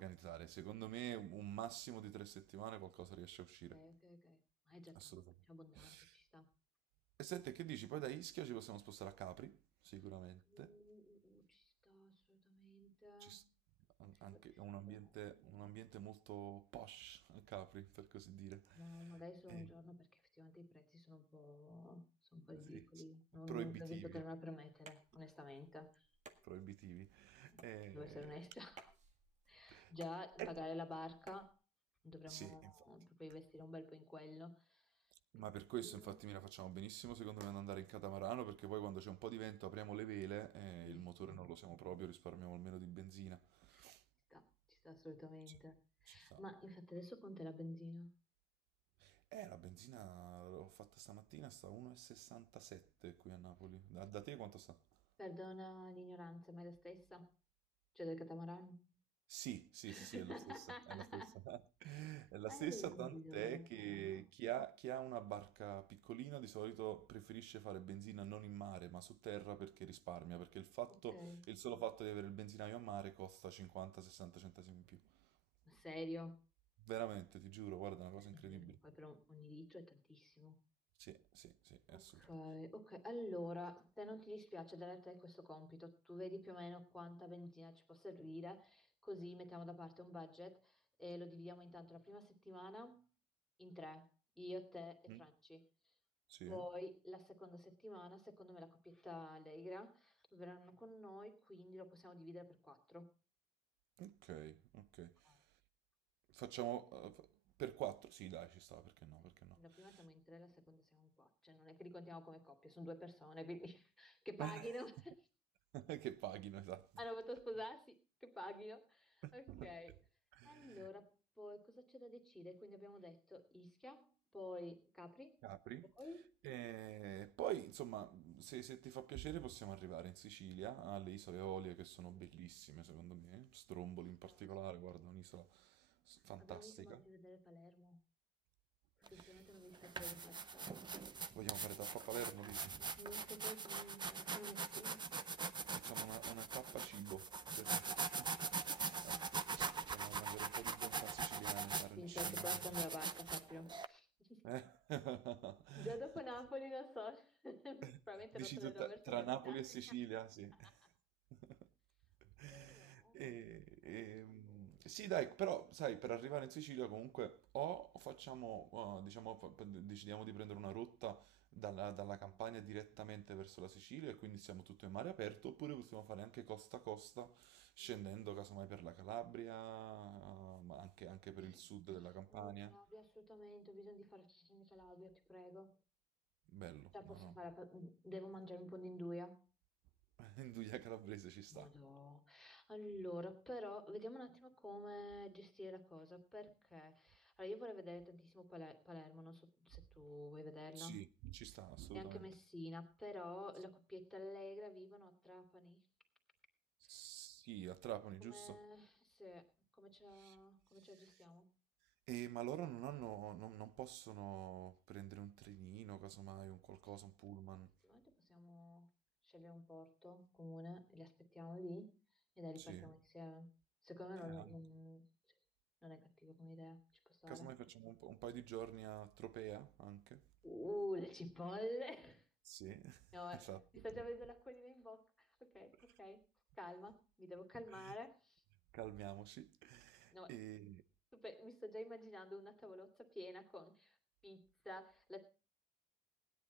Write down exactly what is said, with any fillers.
organizzare. Secondo me un massimo di tre settimane qualcosa riesce a Ok, uscire. ok, ok. Ma è già tanto, Assolutamente. è abbondante, ci sta. E senti, che dici? Poi da Ischia ci possiamo spostare a Capri, sicuramente. Uh, ci sta assolutamente. Ci s- an- Anche un ambiente, un ambiente molto posh a Capri, per così dire. No, magari solo un E- giorno perché effettivamente i prezzi sono un po', sono un po' sì, s- ridicoli. Non, non credo di proibitivi, potermela permettere, onestamente. proibitivi. Devo essere E- onesta. Già Ecco, pagare la barca, sì, dovremmo infatti. proprio investire un bel po' in quello. Ma per questo Quindi, infatti me la facciamo benissimo secondo me ad andare in catamarano perché poi quando c'è un po' di vento apriamo le vele e il motore non lo siamo proprio, risparmiamo almeno di benzina. ci sta, ci sta Ci, assolutamente. ci sta. Ma infatti adesso quant'è la benzina? Eh, la benzina l'ho fatta stamattina, sta a uno e sessantasette qui a Napoli. Da, da te quanto sta? Perdona l'ignoranza, ma è la stessa? Cioè del catamarano? Sì, sì, sì, sì, è la stessa, è la stessa. È la Ah, io avevo stessa, condiviso tant'è che questa. chi ha, chi ha una barca piccolina di solito preferisce fare benzina non in mare, ma su terra perché risparmia, perché il Ok. fatto, il solo fatto di avere il benzinaio a mare costa cinquanta sessanta centesimi in più. Ma serio? Veramente, ti giuro, guarda, è una cosa Eh, incredibile. poi però ogni litro è tantissimo. Sì, sì, sì, è Ok, assurdo. ok. Allora, te non ti dispiace dare a te questo compito. Tu vedi più o meno quanta benzina ci può servire, così mettiamo da parte un budget e lo dividiamo intanto la prima settimana in tre, io, te e Mm? Franci. Sì, Poi la seconda settimana, secondo me la coppietta Allegra verranno con noi, quindi lo possiamo dividere per quattro. ok, ok. Ok. Facciamo eh, fa- per quattro, sì, dai, ci sta, perché no, perché no. La prima siamo in tre, la seconda siamo in quattro. Cioè non è che li contiamo come coppie, sono due persone, quindi che paghino. Che paghino, esatto. Hanno voluto sposarsi, che paghino. Ok. Allora, poi cosa c'è da decidere? Quindi abbiamo detto Ischia, poi Capri, Capri. poi... E poi, insomma, se, se ti fa piacere possiamo arrivare in Sicilia, alle isole Eolie che sono bellissime, secondo me. Stromboli in particolare, guarda, un'isola s- Abbiamo visto fantastica. di vedere Palermo, perché ultimamente non mi dispiacerebbe farci. Vogliamo fare tappa a Palermo, dici? Non mi dispiacerebbe fare un cammino estivo. Facciamo una, una tappa cibo, per- facciamo avere un po' di bontà siciliane, Sì, certo, però arancine. prendo la barca, sappilo. Eh? Già dopo Napoli, non so, probabilmente non Dici tu tornerò tra, verso tra Napoli e Catania. Sicilia, sì. Però, E, e, mm, sì, dai, però, sai, per arrivare in Sicilia comunque o facciamo, eh, diciamo, fa- decidiamo di prendere una rotta dalla, dalla Campania direttamente verso la Sicilia e quindi siamo tutto in mare aperto, oppure possiamo fare anche costa a costa, scendendo casomai per la Calabria, eh, ma anche, anche per il sud della no, Campania. Calabria assolutamente, ho bisogno di fare qualcosa di Calabria, ti prego. Bello, Cioè, no, posso no. fare, devo mangiare un po' di induia. Induja calabrese ci sta. Madò. Allora, però, vediamo un attimo come gestire la cosa, perché allora, io vorrei vedere tantissimo Pale- Palermo, non so se tu vuoi vederla, Sì, ci sta e anche assolutamente. Messina, però la coppietta Allegra vivono a Trapani. Sì, a Trapani, giusto? Come, se, come ce la, come ce la gestiamo? E, ma loro non hanno, non, non possono prendere un trenino, casomai, un qualcosa, un pullman. Effettivamente possiamo scegliere un porto comune e li aspettiamo lì e da lì Sì, partiamo insieme. Secondo me eh, non, anche. non- non è cattivo come idea, ci può Casomai stare. facciamo un, po- un paio di giorni a Tropea, anche. Uh, le cipolle! Sì, No, eh, mi esatto. sta già vedendo l'acquolina in bocca. Ok, ok, calma, mi devo calmare. Calmiamoci. No, E... super- mi sto già immaginando una tavolozza piena con pizza, la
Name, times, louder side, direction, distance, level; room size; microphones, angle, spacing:
voice 1, 0.0-3.8 4.9-5.2 5.8-6.2 7.2-9.6 9.8-10.8 13.2-13.4 14.0-19.2 19.5-19.7 22.7-22.8 23.5-24.2 26.4-28.3 29.7-29.9 30.4-30.5 32.3-32.7 35.3-44.0 46.1-46.4 49.0-54.8 59.3-75.0 76.8-78.8 81.0-82.2 95.1-95.2 96.3-96.6 104.0-105.4 106.3-107.3 107.6-110.0 114.4-114.7 115.7-116.9 119.2-119.7 120.3-120.9 125.4-125.9 126.4-137.0 139.1-139.5 141.3-142.7 145.6-148.3 148.7-149.2 149.5-152.4 154.4-155.9 157.8-157.9 158.4-160.8 161.3-161.6 162.4-182.8 186.5-187.3 190.2-191.7 200.7-202.2 206.9-208.6 210.1-210.4 210.8-211.1 212.1-217.7 222.6-222.8 224.2-224.5 227.3-230.2 232.4-233.0 233.3-233.6 237.8-237.9 238.7-240.8, right 13 dB, 90° right, 0.7 m, -48 dB
voice 2, 3.7-4.4 4.7-5.2 5.5-6.5 10.5-13.5 14.3-14.6 14.9-15.1 18.7-22.0 22.3-26.1 27.5-27.6 27.9-28.9 29.5-31.5 32.0-34.8 35.4-35.5 35.8-36.2 40.8-41.4 43.7-43.9 44.3-48.1 55.2-57.3 57.9-59.0 59.9-61.3 61.9-62.0 62.5-64.2 71.1-71.4 75.6-76.4 78.3-80.5 81.9-93.0 93.6-94.1 94.4-95.7 96.5-103.1 105.2-105.4 109.6-115.1 117.0-119.9 120.4-125.4 126.0-126.3 132.1-132.2 134.3-134.4 136.4-138.0 139.1-140.9 142.7-145.1 148.7-149.4 152.0-154.4 155.8-159.6 162.5-163.2 163.9-164.1 164.5-164.6 177.8-177.9 181.3-181.6 182.3-185.7 186.9-189.4 191.5-201.0 201.5-201.6 201.9-205.8 206.8-207.1 208.2-209.5 209.7-211.5 217.8-218.9 219.2-221.9 222.4-223.5 223.8-225.0 225.8-226.8 227.1-227.5 230.4-232.2 233.1-236.2 236.6-238.4 240.1-240.3 241.1-244.0 244.2-245.3, left 1 dB, ahead, 2.6 m, -51 dB
wood on wood light hit, 24.9-31.5, right 5 dB, 45° right, 1.7 m, -63 dB
sound 1, 139.1-139.2 139.7-153.9, right 5 dB, 25° right, 0.7 m, -43 dB
16.5 x 10.5 x 4.1 m
cardioid pair, 110°, 17 cm